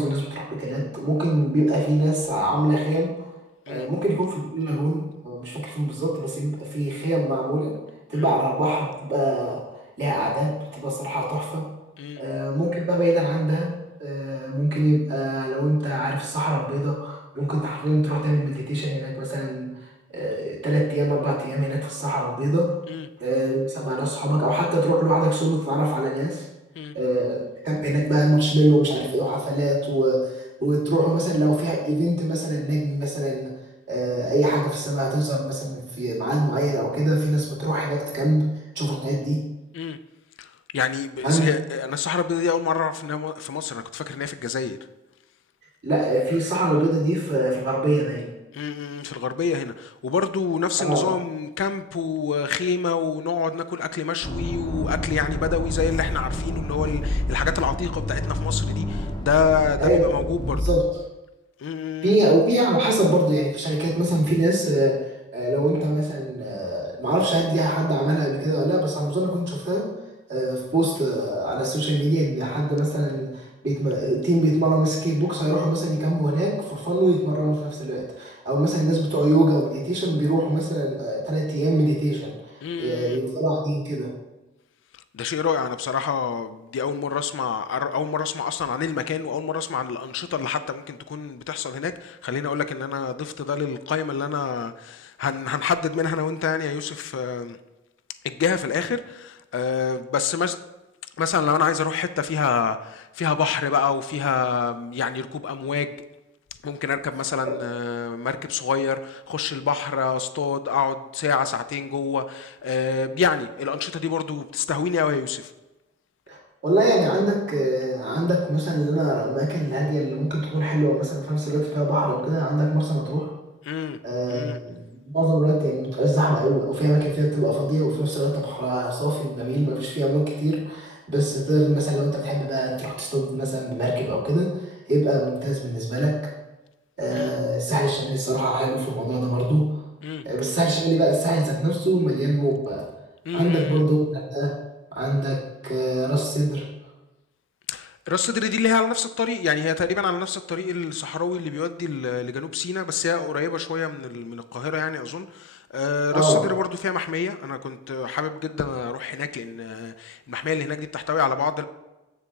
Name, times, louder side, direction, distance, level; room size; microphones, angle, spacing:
voice 1, 0.0-3.3 3.7-7.7 8.1-9.6 10.0-11.7 12.2-19.7 20.1-22.8 23.2-26.4 26.9-33.5 33.9-38.5 38.8-39.4 41.2-41.5 45.8-48.3 50.8-51.1 59.8-60.0 60.6-60.8 62.0-65.0 65.3-69.9 70.3-82.3 82.8-84.1 107.5-107.6 116.3-116.4 116.6-123.3 124.0-136.2 137.0-139.8 140.2-142.8 143.3-144.5 144.9-146.7 156.1-156.4, right 1 dB, 65° right, 2.1 m, -23 dB
voice 2, 40.4-44.8 48.5-60.6 61.6-62.2 82.6-83.2 85.1-97.6 98.2-100.6 101.2-105.9 106.6-115.5 123.7-124.0 124.3-124.6 137.1-137.4 140.0-140.2 143.2-143.8 147.7-161.7, left 6 dB, 70° left, 0.3 m, -26 dB
Accelerating revving vroom, 54.2-60.8, left 1 dB, 25° left, 0.6 m, -28 dB
7.3 x 6.7 x 2.3 m
head